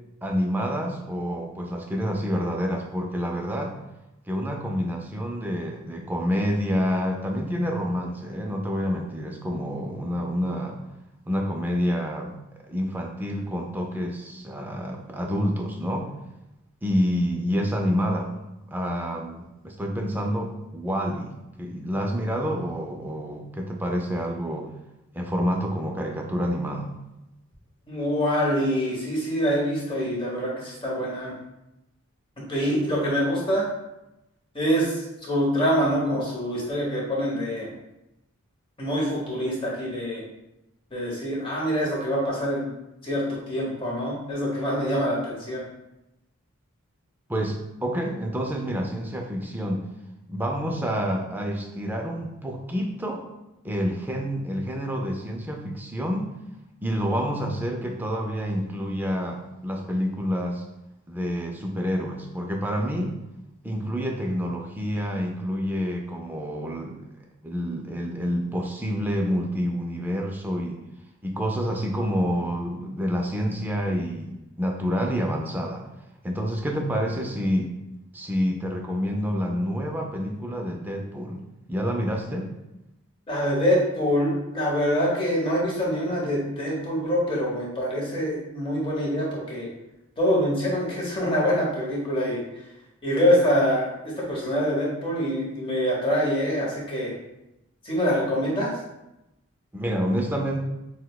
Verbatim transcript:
animadas o pues las quieren así verdaderas, porque la verdad que una combinación de, de comedia, también tiene romance, ¿eh? No te voy a mentir, es como una, una, una comedia infantil con toques uh, adultos, ¿no? Y, y es animada. Uh, estoy pensando Wall-E. ¿La has mirado o, o qué te parece algo en formato como caricatura animada? Wall-E, sí, sí, la he visto y la verdad que sí está buena. Y lo que me gusta es su trama, ¿no? Como su historia que ponen de muy futurista aquí de, de decir, ah, mira, es lo que va a pasar en cierto tiempo, ¿no? Es lo que más me llama la atención. Pues, ok, entonces mira, ciencia ficción. Vamos a, a estirar un poquito el, gen, el género de ciencia ficción y lo vamos a hacer que todavía incluya las películas de superhéroes, porque para mí incluye tecnología, incluye como el, el- el posible multiuniverso y, y cosas así como de la ciencia y natural y avanzada. Entonces, ¿qué te parece si, si te recomiendo la nueva película de Deadpool? ¿Ya la miraste? La de Deadpool, la verdad que no he visto ni una de Deadpool, bro, pero me parece muy buena idea porque todos mencionan que es una buena película y, y veo esta, esta personalidad de Deadpool y, y me atrae, ¿eh? Así que, ¿sí me la recomiendas? Mira, honestamente.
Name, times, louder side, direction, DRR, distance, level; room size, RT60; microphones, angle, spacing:
voice 1, 0.2-3.8 4.3-10.8 11.3-16.1 16.8-18.3 18.7-21.3 21.6-24.7 25.1-26.9 47.3-49.9 50.3-53.2 53.6-56.3 56.8-60.6 61.1-63.2 63.6-67.1 67.4-70.8 71.2-75.8 76.2-77.8 78.1-81.4 81.7-82.5 99.7-100.6, equal, 10° right, 1 dB, 0.3 m, -28 dB
voice 2, 27.9-31.4 32.4-33.6 34.5-37.7 38.8-40.2 40.9-42.7 43.0-45.6 83.3-89.7 90.2-92.6 93.0-97.1 97.8-98.8, equal, 25° left, -4 dB, 0.9 m, -25 dB
6.0 x 2.1 x 2.2 m, 0.92 s
head